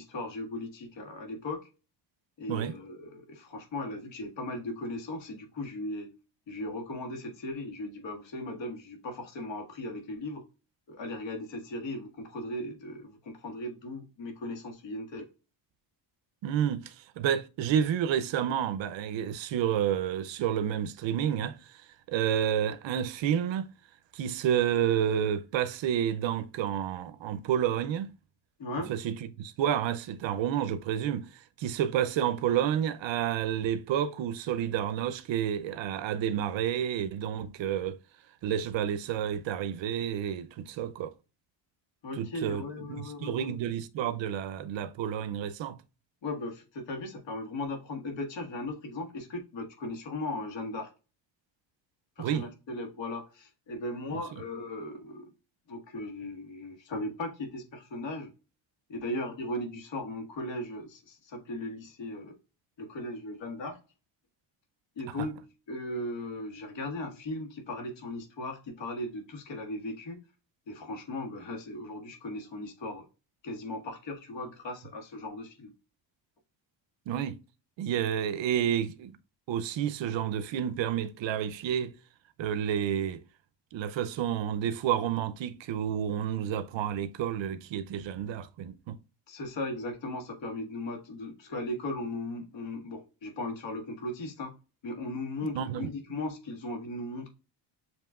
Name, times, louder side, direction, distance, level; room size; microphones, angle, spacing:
voice 1, 0.0-1.7 2.4-6.1 6.5-10.4 10.9-15.3 28.6-28.9 42.0-43.6 46.2-50.9 52.2-55.3 55.7-58.3 58.9-62.3 62.8-63.8 65.0-65.4 65.7-70.2 70.7-73.1 73.4-75.8 89.3-94.5 94.8-97.3, left 1 dB, 65° left, 1.7 m, -37 dB
voice 2, 16.4-21.8 22.1-23.7 24.1-28.1 28.9-38.0 38.4-41.1 42.2-42.6 42.9-45.8 52.2-52.5 77.1-77.4 77.8-79.2 79.5-81.9 82.4-83.2 83.7-89.0 95.6-95.9, right 9 dB, 70° right, 0.7 m, -30 dB
7.3 x 3.0 x 2.4 m
cardioid pair, 115°, 47 cm